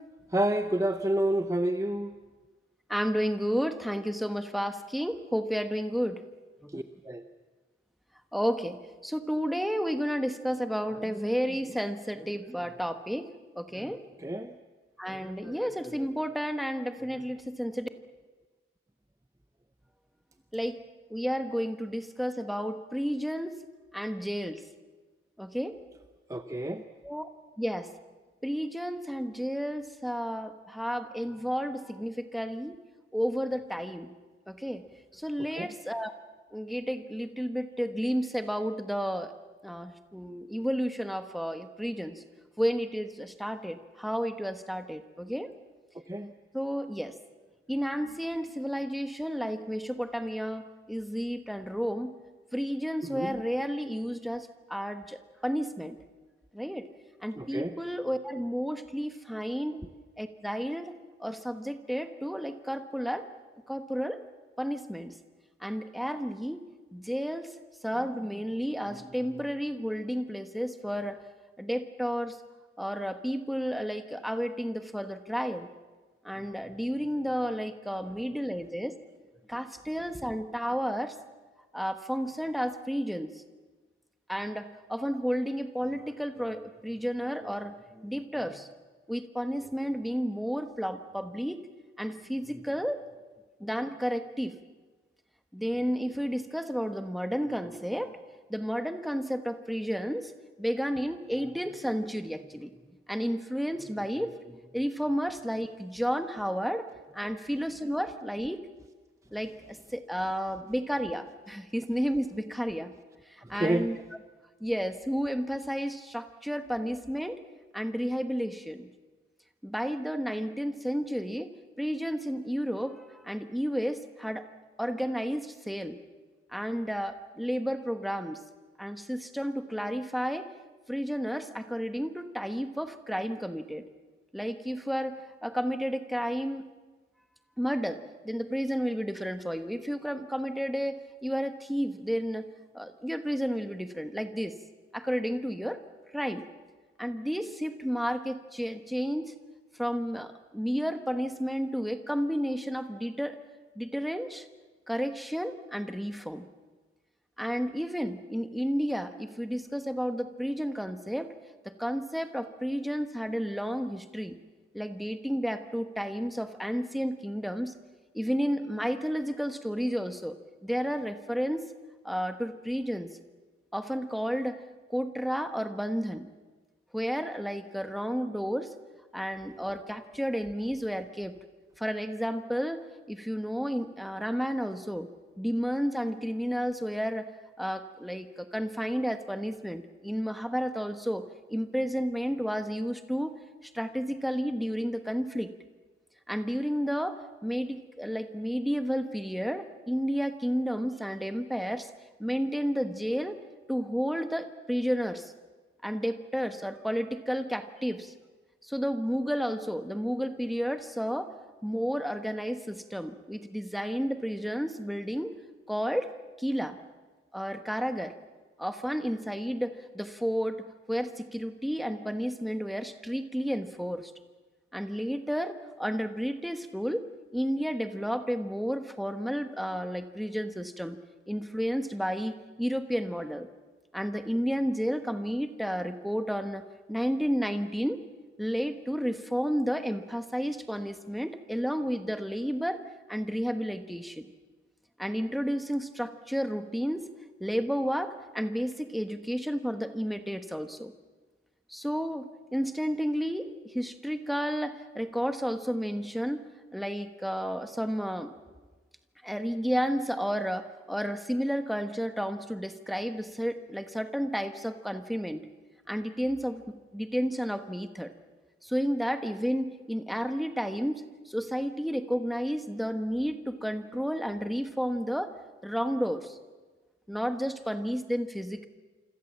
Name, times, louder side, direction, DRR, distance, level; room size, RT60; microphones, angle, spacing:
voice 1, 0.3-2.1 6.7-7.2 14.2-14.5 26.3-26.8 35.5-35.7 46.1-46.3 53.0-53.4 57.4-57.7 113.5-113.9, right 1 dB, 20° right, 8 dB, 0.7 m, -29 dB
voice 2, 2.9-6.2 6.6-6.8 8.3-14.0 15.0-17.9 20.5-20.8 21.1-23.6 23.9-24.6 25.4-25.8 27.0-27.3 27.6-27.9 28.4-32.8 33.1-34.1 34.5-36.1 36.5-39.3 39.6-42.2 42.6-45.5 46.5-47.1 47.7-52.1 52.5-56.0 56.5-56.9 57.2-59.8 60.2-63.3 63.7-64.2 64.6-65.1 65.6-66.6 66.9-67.5 67.8-71.2 71.6-72.4 72.8-75.7 76.2-78.9 79.5-81.1 81.7-83.3 84.3-88.7 89.1-91.6 92.0-93.0 93.6-94.5 95.5-98.2 98.5-100.3 100.6-102.7 103.1-108.6 109.3-112.9 113.5-114.0 114.6-117.4 117.7-118.9 119.6-121.5 121.8-124.5 124.8-126.0 126.5-128.4 128.8-130.5 130.9-133.8 134.3-136.7 137.6-142.5 142.7-144.6 144.9-145.8 146.1-146.4 147.0-149.3 149.8-153.4 153.8-154.4 154.9-156.5 157.4-161.3 161.6-164.4 164.7-167.7 168.1-171.7 172.0-173.1 173.7-174.6 174.9-176.3 176.9-178.7 179.1-181.3 181.8-185.1 185.4-187.3 187.6-193.4 193.6-195.5 196.3-201.9 202.2-203.4 203.7-205.3 205.8-208.1 208.6-211.3 211.6-215.3 215.7-216.1 216.4-216.8 217.3-218.1 218.6-220.6 220.9-224.1 224.7-227.1 227.3-231.0 231.3-233.5 233.9-236.6 236.9-238.0 238.4-242.8 243.1-244.3 245.0-247.1 247.4-250.9 251.7-258.3 259.2-265.5 265.9-268.1 268.6-275.3 275.6-276.4 277.1-278.7, equal, ahead, 8 dB, 1.2 m, -32 dB
27.5 x 25.5 x 7.3 m, 1.3 s
head